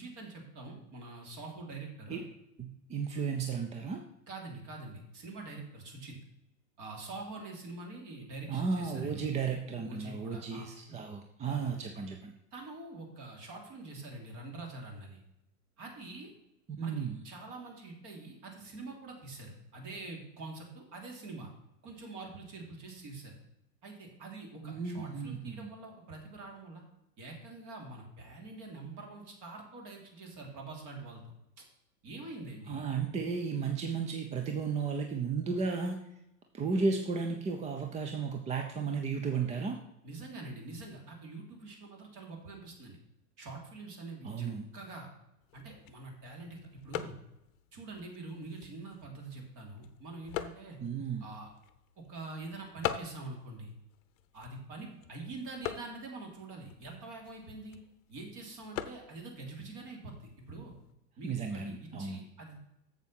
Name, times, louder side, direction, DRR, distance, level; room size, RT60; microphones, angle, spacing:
voice 1, 0.0-2.2 4.3-6.2 6.8-9.3 9.8-10.7 11.5-11.7 12.5-15.2 15.8-16.3 16.8-21.5 21.8-23.4 23.8-26.8 27.2-31.2 31.6-31.7 32.0-32.9 40.0-43.0 43.4-44.5 44.7-45.1 45.5-47.1 47.7-50.8 51.2-51.5 52.0-53.7 54.3-57.8 58.1-60.7 61.2-62.6, right 3 dB, 40° right, 1 dB, 3.1 m, -45 dB
voice 2, 2.6-4.0 8.5-12.3 16.7-17.2 24.6-25.7 32.7-36.0 36.5-39.8 44.2-44.7 50.8-51.3 61.2-62.2, right 5 dB, 15° right, 5 dB, 0.6 m, -34 dB
sound 1, 45.4-60.9, left 11 dB, 55° left, 0.9 m, -45 dB
7.3 x 7.3 x 5.5 m, 0.87 s
hypercardioid pair, 100°, 47 cm